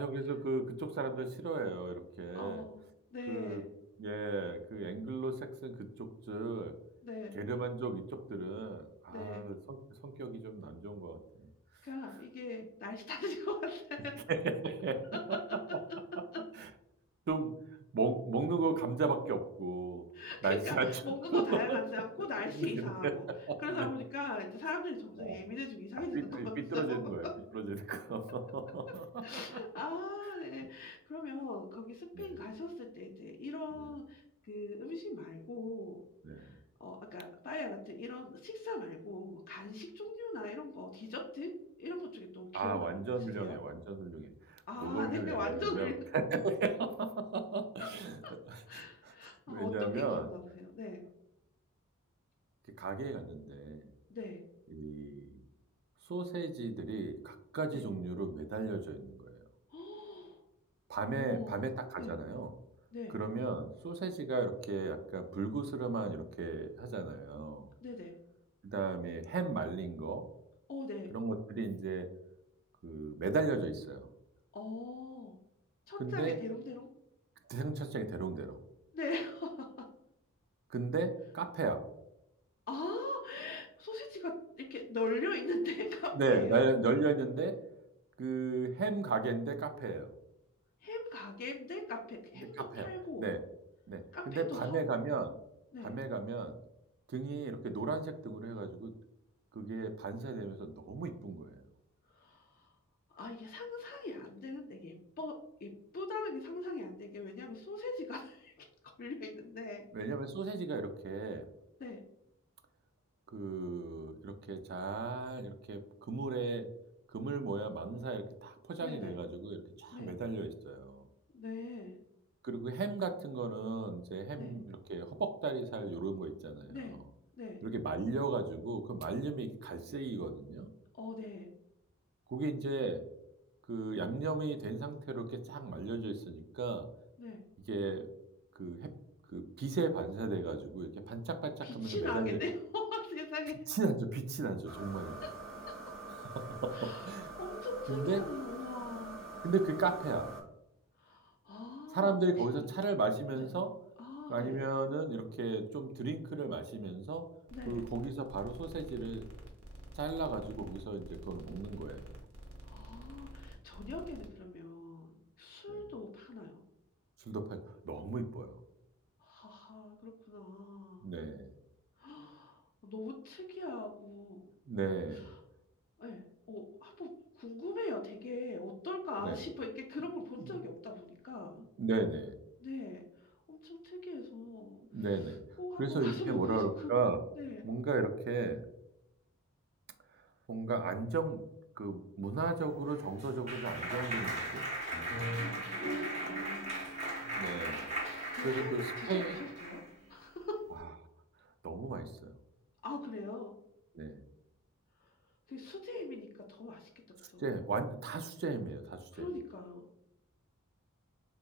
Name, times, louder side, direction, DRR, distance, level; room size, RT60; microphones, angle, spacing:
voice 1, 0.0-2.6 3.3-3.6 4.0-5.8 6.3-6.7 7.3-9.8 10.0-11.5 14.3-15.0 16.6-16.7 17.3-17.5 17.9-20.1 20.4-20.9 21.3-21.4 21.7-21.8 22.5-23.1 23.5-23.9 25.3-25.4 26.1-27.3 27.5-29.4 32.2-32.4 36.2-36.6 42.5-49.1 49.5-50.3 52.8-53.9 54.7-55.4 56.1-59.4 60.9-62.5 63.1-67.7 68.6-70.3 71.1-72.1 72.8-74.1 76.0-76.4 77.5-78.6 80.7-81.8 86.2-87.6 88.2-90.1 92.6-92.9 93.2-93.4 93.9-95.3 95.8-96.6 97.1-98.9 99.5-101.6 109.9-111.5 113.3-115.8 116.1-116.7 117.1-121.1 122.4-127.0 127.6-130.7 132.3-133.0 133.7-136.9 137.7-138.1 138.6-138.9 139.3-142.4 143.7-145.2 146.3-147.3 147.9-148.2 149.4-150.3 151.9-153.7 154.3-157.3 157.7-159.3 160.0-162.2 165.7-165.8 167.3-167.6 167.8-168.6 171.0-171.5 174.7-175.3 179.2-179.4 180.3-180.5 181.8-182.4 184.9-185.4 185.8-187.2 187.6-188.6 190.5-191.4 191.8-194.6 197.2-197.9 198.4-199.4 201.6-202.3 203.9-204.2 207.4-209.3, right 3 dB, 50° right, 10 dB, 0.3 m, -36 dB
voice 2, 2.3-2.8 3.1-3.7 7.0-7.4 9.1-9.5 11.8-14.2 15.1-15.8 16.3-16.4 20.1-23.3 23.6-27.3 28.9-29.0 29.2-36.0 36.3-41.5 41.8-43.6 44.7-46.0 47.8-47.9 48.2-48.3 48.7-51.0 54.1-54.4 57.7-57.8 59.7-60.4 61.1-61.7 62.0-62.1 62.9-63.2 67.8-68.2 70.7-71.1 74.5-75.4 75.9-76.9 78.9-79.9 82.7-86.6 90.8-93.3 94.1-95.0 95.7-95.9 102.1-102.7 103.1-108.7 109.0-109.9 111.8-112.0 118.8-119.2 119.9-120.2 121.3-122.0 124.4-124.5 126.7-127.0 127.4-127.6 131.0-131.5 137.2-137.4 141.6-143.7 145.2-145.3 145.6-145.7 146.7-147.1 147.4-149.2 151.0-152.1 152.5-152.7 153.3-153.5 154.0-154.6 157.5-157.9 162.6-165.1 165.4-166.6 169.2-171.0 172.0-174.5 175.1-175.4 176.0-181.6 182.6-186.9 187.4-187.7 195.3-196.8 198.3-199.8 200.1-200.6 202.8-203.6 205.0-205.1 205.5-206.9 207.3-207.6 209.1-209.9, left 2 dB, 40° left, 2 dB, 0.3 m, -41 dB
sound 1, 144.7-150.4, right 3 dB, ahead, 0.6 m, -45 dB
sound 2, 157.5-164.3, right 1 dB, 75° right, 0.7 m, -49 dB
Clapping, 192.6-199.9, right 1 dB, 30° right, 0.7 m, -38 dB
3.8 x 2.8 x 2.3 m, 0.81 s
head